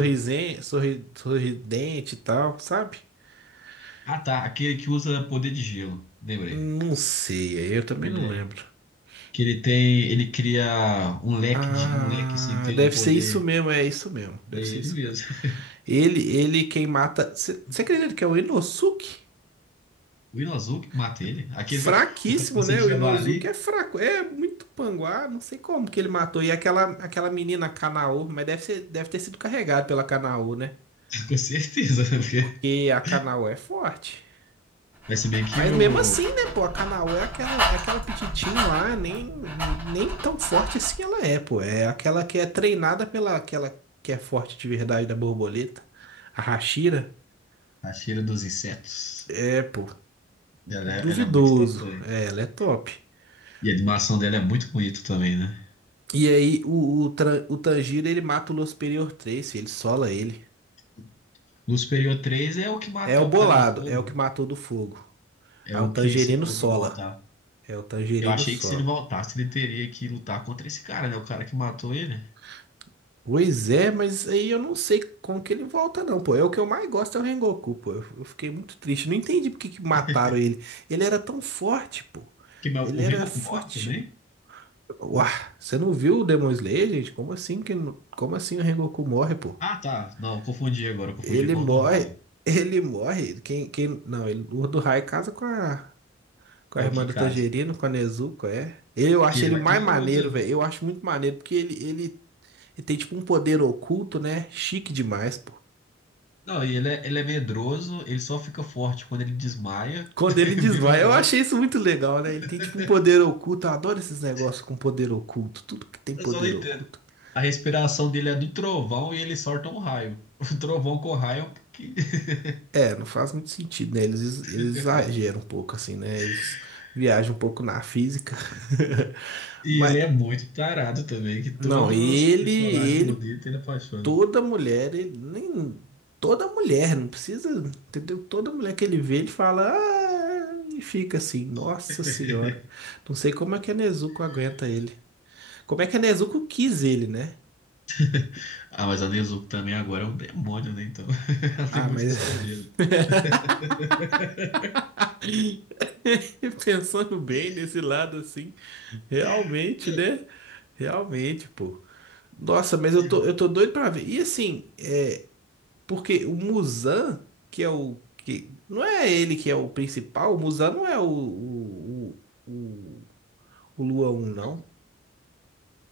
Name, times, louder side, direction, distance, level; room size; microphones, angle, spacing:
voice 1, 0.0-2.9 3.6-4.0 6.5-8.5 9.1-9.3 11.5-15.1 15.5-19.2 21.8-24.5 24.8-30.7 32.6-34.2 35.6-43.7 44.0-45.7 46.0-47.1 49.3-49.9 50.7-53.0 53.5-53.6 56.1-60.4 63.1-65.0 65.7-66.9 67.7-68.8 72.4-72.6 73.3-82.2 82.8-83.9 84.5-84.6 85.0-89.5 91.2-92.1 92.5-95.9 96.7-102.1 102.9-105.4 110.2-115.8 116.1-116.6 122.7-126.5 127.0-129.9 131.6-133.1 134.0-135.8 136.2-142.5 142.8-144.9 145.4-147.3 151.7-152.5 152.8-153.4 155.0-160.2 160.5-161.8 162.4-165.2 165.9-167.2 167.5-168.0 168.3-172.1 172.5-173.0 173.8-174.6, right 4 dB, 60° right, 0.6 m, -24 dB
voice 2, 4.1-6.6 8.0-8.4 9.3-13.4 14.5-15.6 20.3-21.9 22.3-23.4 31.1-32.6 33.0-33.2 35.1-36.2 47.8-49.3 50.7-51.4 51.8-52.0 53.6-55.7 61.0-61.1 61.7-64.0 65.7-67.1 68.2-72.2 80.1-80.2 82.6-84.1 89.6-92.1 96.8-97.4 99.3-100.3 106.5-111.2 112.4-112.9 114.4-114.5 116.2-116.8 117.3-122.6 124.4-125.0 126.2-127.0 129.6-134.1 141.9-142.6 147.9-152.7 153.2-153.3 153.6-154.7 157.3-157.6 159.2-159.5 159.8-160.0 163.0-163.2 174.4-174.6, left 2 dB, 40° left, 0.8 m, -27 dB
Dog, 35.0-41.1, right 1 dB, 10° right, 1.2 m, -30 dB
6.7 x 5.5 x 3.1 m
head